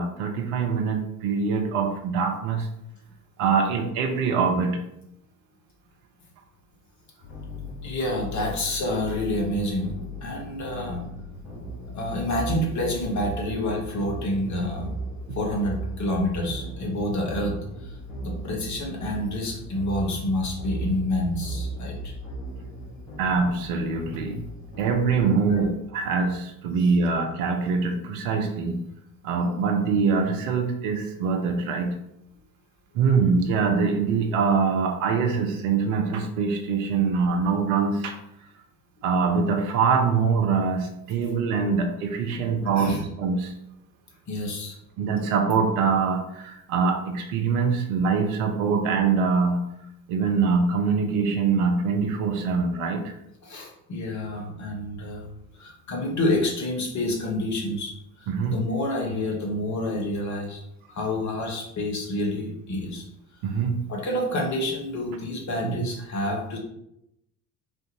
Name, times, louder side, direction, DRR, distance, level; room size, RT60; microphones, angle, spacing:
voice 1, 0.0-2.7 3.4-4.8 23.2-24.4 24.8-28.8 29.2-32.0 32.9-38.1 39.0-43.5 45.0-49.6 50.1-53.1 58.3-58.6 63.4-63.8 65.6-65.8, right 5 dB, 65° right, 4 dB, 0.8 m, -24 dB
sound 1, 7.2-25.7, equal, 60° left, 1.5 m, -37 dB
voice 2, 7.8-10.0 10.2-11.1 11.9-14.9 15.3-22.1 25.5-25.6 42.6-43.0 44.3-44.8 53.4-55.3 55.5-60.6 60.9-63.0 63.9-66.6, left 1 dB, 35° left, 0 dB, 1.1 m, -28 dB
5.7 x 2.6 x 2.8 m, 0.81 s
figure-of-eight pair, 60°, 47 cm